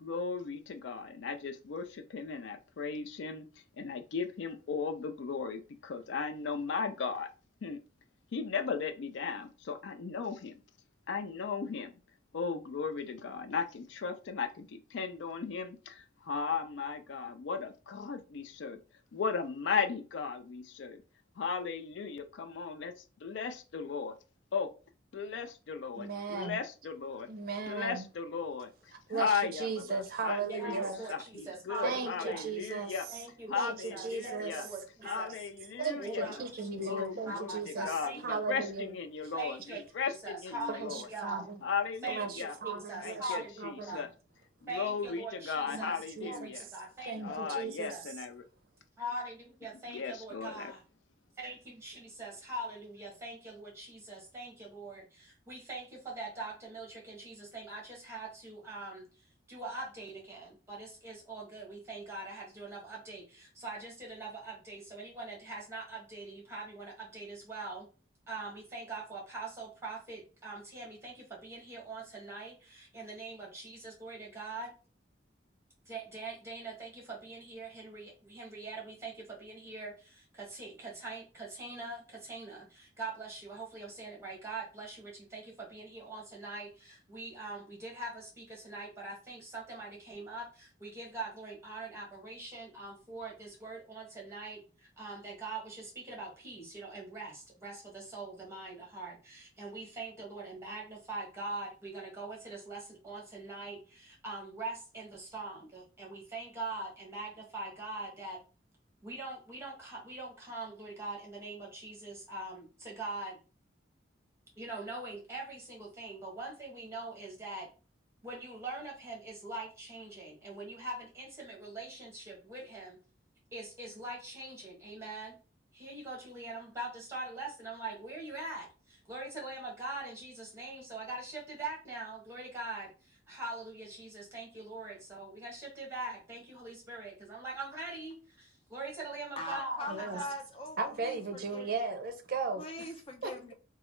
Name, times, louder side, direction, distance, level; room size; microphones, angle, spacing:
voice 1, 0.0-3.5 3.8-7.3 7.6-7.8 8.3-10.6 11.1-11.9 12.3-18.8 19.1-21.0 21.4-22.9 23.2-24.2 24.5-24.7 25.1-27.3 27.7-33.1 33.5-34.7 35.0-36.4 36.8-37.5 37.8-41.1 41.6-42.6 43.0-44.1 44.6-46.6 47.1-48.4 49.9-50.7, left 5 dB, 85° left, 0.4 m, -36 dB
voice 2, 26.0-26.6 27.3-28.1 29.1-31.0 31.8-32.9 33.5-34.5 35.0-35.2 35.7-37.9 38.2-39.0 40.7-41.6 42.1-43.3 43.6-44.0 45.7-45.9 46.2-46.5 47.1-48.0 139.9-140.2 140.8-142.6 143.2-143.5, right 4 dB, 50° right, 0.5 m, -36 dB
voice 3, 30.4-32.4 33.1-35.3 36.0-36.9 37.2-38.7 39.3-39.8 40.2-41.5 42.0-44.1 44.7-45.9 46.2-47.5 47.9-48.0 49.0-50.8 51.4-59.1 59.5-67.9 68.3-74.7 75.8-108.4 109.0-113.4 114.6-117.7 118.2-123.0 123.5-125.3 125.7-140.3, right 2 dB, 15° right, 1.3 m, -43 dB
voice 4, 139.4-141.9 142.6-143.5, left 1 dB, 30° left, 0.6 m, -42 dB
3.1 x 2.3 x 3.0 m
head